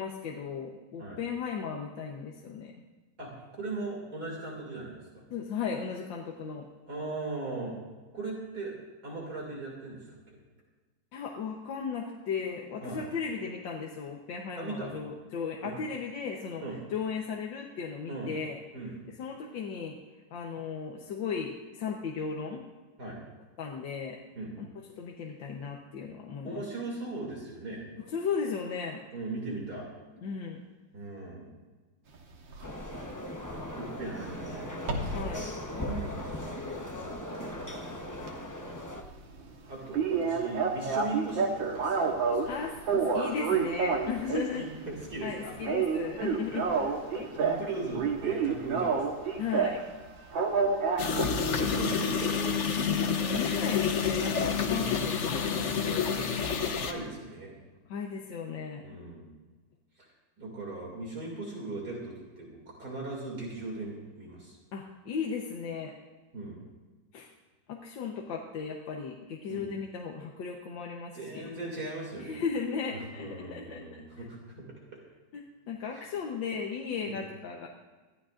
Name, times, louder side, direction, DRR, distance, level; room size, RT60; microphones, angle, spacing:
voice 1, 0.0-2.7 5.3-6.7 11.1-16.6 16.9-18.6 19.2-20.0 20.3-22.6 23.6-24.2 24.8-26.6 28.1-29.0 30.2-30.6 35.1-35.5 42.5-44.7 45.2-46.7 47.1-47.5 49.4-49.8 53.2-56.3 57.9-59.0 64.7-65.9 67.1-67.3 67.7-71.5 72.2-74.3 75.3-77.7, left 6 dB, 80° left, 0 dB, 1.7 m, -36 dB
voice 2, 3.2-5.2 6.9-7.7 8.1-8.7 9.0-10.4 12.8-13.1 14.6-14.9 15.6-15.7 16.6-16.8 18.1-18.3 18.7-19.0 23.0-23.2 24.3-24.5 26.4-27.8 29.1-29.9 30.9-31.5 33.7-34.6 35.8-36.8 39.7-42.5 44.1-44.2 44.5-45.5 46.5-46.9 47.1-49.3 51.1-52.9 56.6-57.5 58.8-59.3 60.0-60.1 60.4-64.6 66.3-66.6 69.5-69.7 71.1-72.4 72.9-74.8 75.9-76.1 77.0-77.2, right 2 dB, 55° right, -2 dB, 3.1 m, -39 dB
sound 1, 32.5-32.7 34.8-35.3 35.7-37.9 38.1-38.3 38.7-38.8 39.0-39.1 39.4-39.5 39.9-42.5 42.8-44.6 45.0-45.3 45.6-47.7 48.0-49.8 50.3-51.3, right 5 dB, 90° right, 2.1 m, -29 dB
sound 2, 32.6-39.0, left 1 dB, 20° left, 0.5 m, -38 dB
sound 3, 51.0-56.9, left 6 dB, 50° left, 1.0 m, -29 dB
21.0 x 14.0 x 2.5 m, 1.3 s
omnidirectional pair, 2.0 m